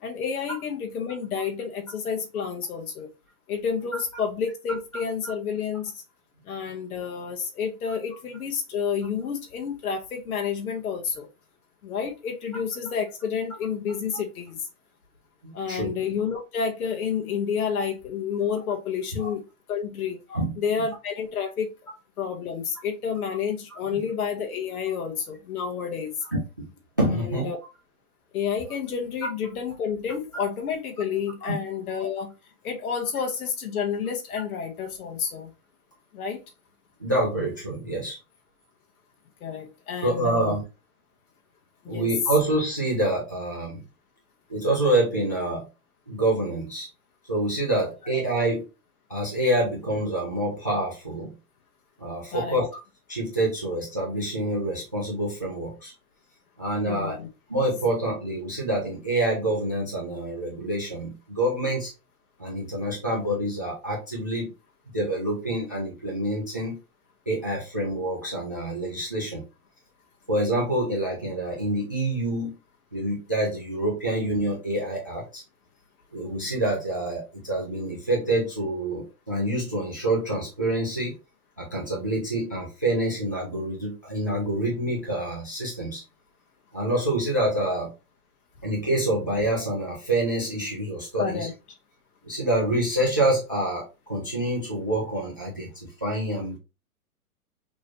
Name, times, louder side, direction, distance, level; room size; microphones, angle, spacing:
voice 1, 0.0-3.1 3.5-6.0 6.5-11.3 11.8-14.7 15.5-19.4 19.7-20.2 20.6-21.7 22.2-26.2 27.3-27.6 28.3-32.3 32.6-35.5 36.1-36.4 39.4-40.6 41.8-42.1 52.3-52.6 56.8-57.3 91.2-91.5, left 6 dB, 75° left, 1.3 m, -30 dB
voice 2, 15.4-15.9 19.2-19.3 20.3-20.5 23.7-23.8 24.9-25.0 26.6-26.7 27.0-27.5 31.4-31.5 37.0-38.2 40.0-40.6 41.9-43.8 44.5-45.7 46.1-46.9 47.3-48.7 49.1-51.3 52.0-52.8 53.1-55.9 56.6-57.2 57.5-61.9 62.4-64.5 64.9-66.8 67.3-69.4 70.3-72.5 72.9-75.4 76.1-81.1 81.6-86.0 86.7-87.9 88.6-91.5 92.2-96.6, right 1 dB, 15° right, 0.3 m, -27 dB
6.0 x 3.0 x 2.9 m
hypercardioid pair, 160°, 45 cm